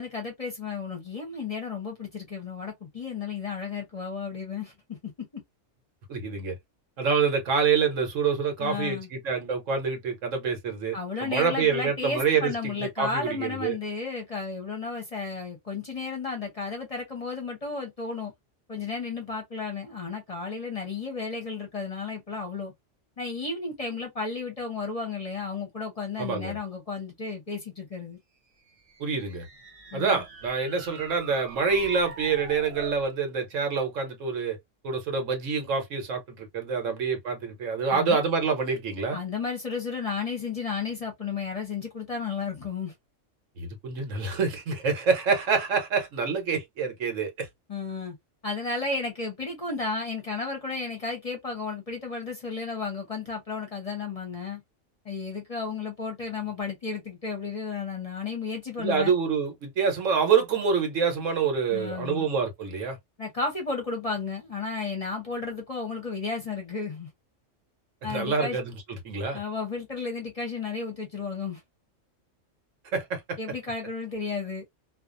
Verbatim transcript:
அந்த கதை பேசுவேன். "உனக்கு ஏம்மா இந்த இடம் ரொம்ப பிடிச்சிருக்கு?" அப்படின்னா, "வாடா குட்டியே இருந்தாலும் இதான் அழகா இருக்கு வா வா" அப்படிம்பேன். புரியுதுங்க. அதாவது அந்த காலையில இந்த சுட சுட காஃபி ஆ. வச்சுக்கிட்டு, அங்க உட்கார்ந்துகிட்டு கதை பேசுறது. அவ்வளோ மழை நேரம்லாம் பெய்யிற இப்பலாம் நேரத்தில டேஸ்ட் மழைய பண்ண முடியல. ரசிச்சுக்கிட்டு காஃபி காலை மரம் குடிக்கிறது. வந்து க எவ்வளோனா ச கொஞ்ச நேரம் தான் அந்த கதவ திறக்கும்போது மட்டும் தோணும். கொஞ்ச நேரம் நின்னு பார்க்கலான்னு. ஆனா காலையில நெறைய வேலைகள் இருக்கிறதுனால இப்பலாம் அவ்வளோ நான் ஈவினிங் டைம்ல பள்ளி விட்டு அவங்க வருவாங்க இல்லையா? அவங்க கூட உட்காந்து அந்த ஆமாங்க. நேரம் அங்க உட்காந்துட்டு பேசிட்டு இருக்கிறது. புரியுதுங்க. அதான் ம். நான் என்ன சொல்றேன்னா, அந்த மழையெல்லாம் பெய்யிற நேரங்கள்ல வந்து இந்த சேர்ல உட்கார்ந்துட்டு ஒரு சுட சுட பஜ்ஜியும், காஃபியும் சாப்பிட்டுட்டு இருக்கிறது. அத அப்படியே பார்த்துக்கிட்டு அது அது அது அது மாரிலாம் பண்ணியிருக்கீங்களா? அந்த மாரி சுட சுட நானே செஞ்சு நானே சாப்பிடணுமே! யாராவது செஞ்சு குடுத்தா நல்லாயிருக்கும். இது கொஞ்சம் நல்லா இருக்குங்க. நல்ல கேள்வியா இருக்கே இது. ம். அதனால எனக்கு பிடிக்கும் தான். என் கணவர் கூட என்னைக்காவது கேட்பாங்க, "உனக்கு பிடித்த படத்த சொல்லு நம்ம அங்க உட்காந்து சாப்பிடலாம். உனக்கு அதானம்பாங்க." எதுக்கு அவங்கள போட்டு நம்ம படுத்தி எடுத்துக்கிட்டு அப்படின்னு நான் நானே முயற்சி இல்ல அது பண்ணுவேன். ஒரு வித்தியாசமா அவருக்கும் ஒரு வித்தியாசமான ஒரு ம். அனுபவமா இருக்கும் இல்லையா? நான் காஃபி போட்டு குடுப்பாங்க. ஆனா நான் போடுறதுக்கும் அவங்களுக்கும் வித்தியாசம் இருக்கு. அ நல்லா டிகாஷ் இருக்காதுன்னு சொல்றீங்களா? ஆமா ஃபில்டர்லேருந்து டிகாஷன் நெறைய ஊத்தி வச்சுருவாங்க. எப்படி கலக்கணும்னு தெரியாது.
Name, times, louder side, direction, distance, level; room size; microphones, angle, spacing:
voice 1, 0.0-5.4 8.6-9.1 10.9-18.3 18.7-22.7 23.2-28.2 29.9-30.2 36.8-36.9 37.9-38.2 39.1-42.9 47.7-48.2 48.4-54.6 55.0-59.1 61.7-62.2 63.2-67.1 68.0-68.6 69.3-71.6 73.4-74.6, left 4 dB, 35° left, 0.7 m, -33 dB
voice 2, 6.1-6.6 7.0-13.8 26.2-26.6 29.0-29.5 29.9-34.6 34.8-39.2 43.6-47.5 58.8-63.0 68.1-69.4 72.9-73.4, right 5 dB, 80° right, 1.3 m, -27 dB
sound 1, 28.7-33.1, right 4 dB, 40° right, 0.6 m, -44 dB
2.4 x 2.4 x 2.4 m
omnidirectional pair, 1.3 m